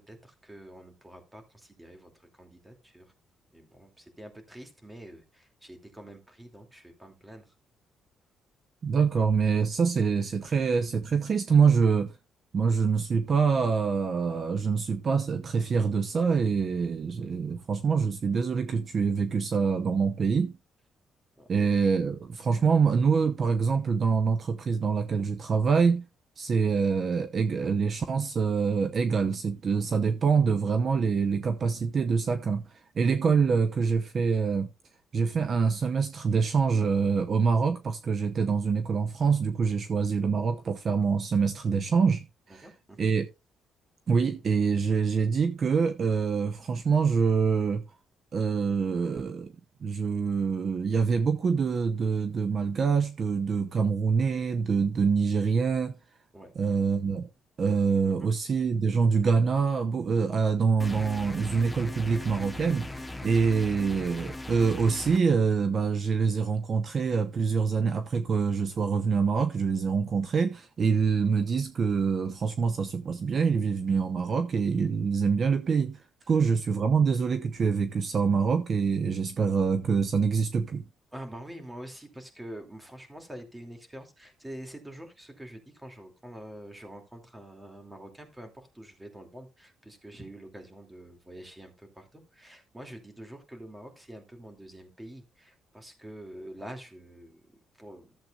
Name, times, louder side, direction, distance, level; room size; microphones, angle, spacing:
voice 1, 0.0-3.1 3.5-7.5 10.6-10.7 21.4-21.8 42.5-43.0 56.3-56.5 58.0-58.3 81.1-98.1, right 1 dB, 10° right, 2.7 m, -46 dB
voice 2, 8.8-12.1 12.5-20.5 21.5-26.0 26.4-32.6 33.0-34.7 35.1-42.2 42.5-42.7 43.0-43.3 44.1-47.8 48.3-49.5 49.8-55.9 56.6-57.3 57.6-76.0 76.3-80.8, right 5 dB, 50° right, 0.8 m, -25 dB
sound 1, 60.8-65.2, left 2 dB, 15° left, 0.8 m, -39 dB
14.0 x 7.8 x 2.5 m
cardioid pair, 90°, 0 cm